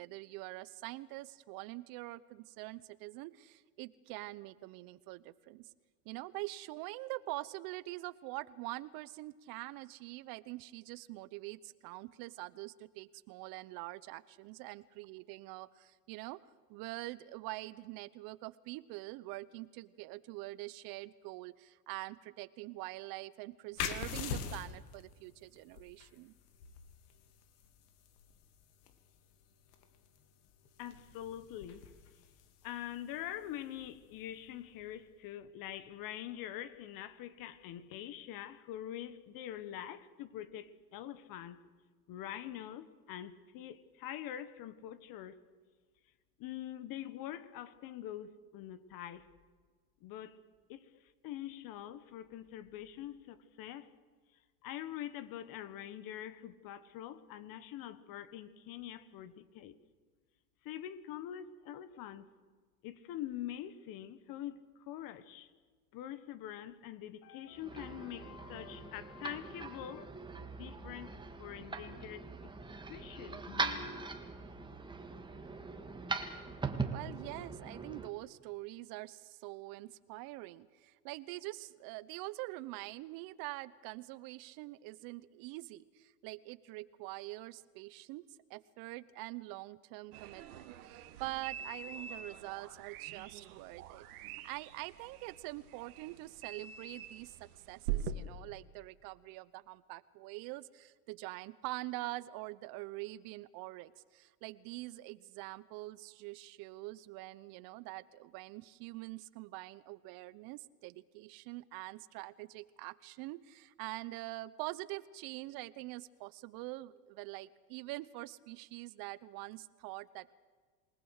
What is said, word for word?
Whether you are a scientist, volunteer, or concerned citizen, it can make a meaningful difference. You know, by showing the possibilities of what one person can achieve, I think she just motivates countless others to take small and large actions, and creating a, you know, worldwide network of people working to, toward a shared goal, and protecting wildlife and preserving the planet for the future generation. Absolutely. And there are many ocean heroes too, like rangers in Africa and Asia who risk their lives to protect elephants, rhinos, and ti- tigers from poachers. Mm, their work often goes unnoticed, but it's essential for conservation success. I read about a ranger who patrolled a national park in Kenya for decades, saving countless elephants. It's amazing how courage, perseverance, and dedication can make such a tangible difference for endangered species. Well, yes, I think those stories are so inspiring. Like they just, uh, they also remind me that conservation isn't easy. Like it requires patience, effort, and long term commitment. But I think the results are just worth it. I, I think it's important to celebrate these successes, you know, like the recovery of the humpback whales, the giant pandas, or the Arabian oryx. Like these examples just shows when, you know, that when humans combine awareness, dedication, and strategic action, and uh, positive change, I think is possible. Well, like even for species that once thought that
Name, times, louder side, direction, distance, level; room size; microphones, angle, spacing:
voice 1, 0.0-5.7 6.0-16.4 16.7-26.3 76.9-88.2 88.5-94.1 94.4-120.3, right 19 dB, 50° right, 0.8 m, -45 dB
sound 1, 23.8-35.0, left 7 dB, 80° left, 2.4 m, -46 dB
voice 2, 30.8-31.8 32.6-41.6 42.1-45.4 46.4-49.3 50.0-50.4 50.7-50.9 51.2-53.9 54.6-59.8 60.6-62.3 62.8-65.5 65.9-70.1 70.6-71.1 71.4-72.5 72.9-74.2, left 11 dB, 45° left, 1.5 m, -45 dB
sound 2, 67.5-78.1, right 3 dB, 10° right, 1.8 m, -41 dB
sound 3, 90.1-98.1, right 9 dB, 70° right, 2.1 m, -44 dB
28.0 x 19.5 x 6.5 m
supercardioid pair, 115°, 46 cm